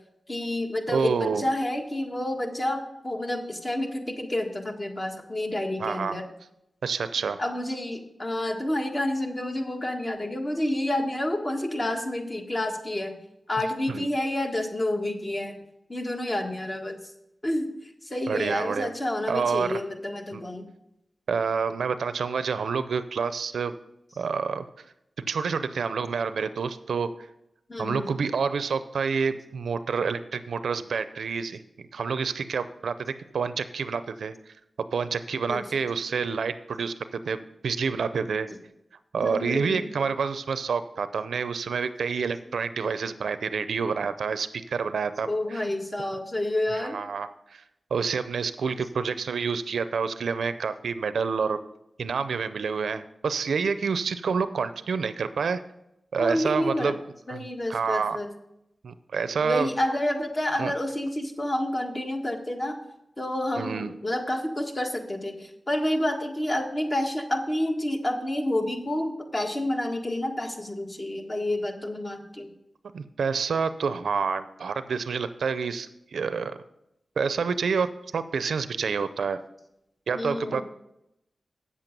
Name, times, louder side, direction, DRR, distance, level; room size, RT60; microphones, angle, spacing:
voice 1, 0.3-6.3 7.4-13.2 13.5-15.6 15.9-17.0 17.4-17.8 18.0-20.7 27.7-28.1 35.5-35.6 39.2-39.9 45.3-47.0 56.2-57.0 57.3-58.3 59.4-62.8 63.2-72.5 80.1-80.6, left 1 dB, 35° left, 3 dB, 1.6 m, -29 dB
voice 2, 0.9-1.5 5.8-6.2 6.8-7.4 13.9-14.1 18.3-18.9 19.3-19.8 20.3-20.4 21.3-23.8 24.2-24.6 25.3-27.1 27.8-31.6 31.9-36.9 37.3-38.5 39.1-45.6 46.7-47.6 47.9-51.6 52.0-55.6 56.1-57.0 57.3-57.4 57.7-58.2 58.8-59.7 60.6-60.7 63.6-63.9 72.9-76.6 77.2-79.4 80.1-80.6, right 5 dB, 85° right, 12 dB, 0.5 m, -28 dB
8.4 x 7.5 x 5.3 m, 0.84 s
cardioid pair, 45°, 0 cm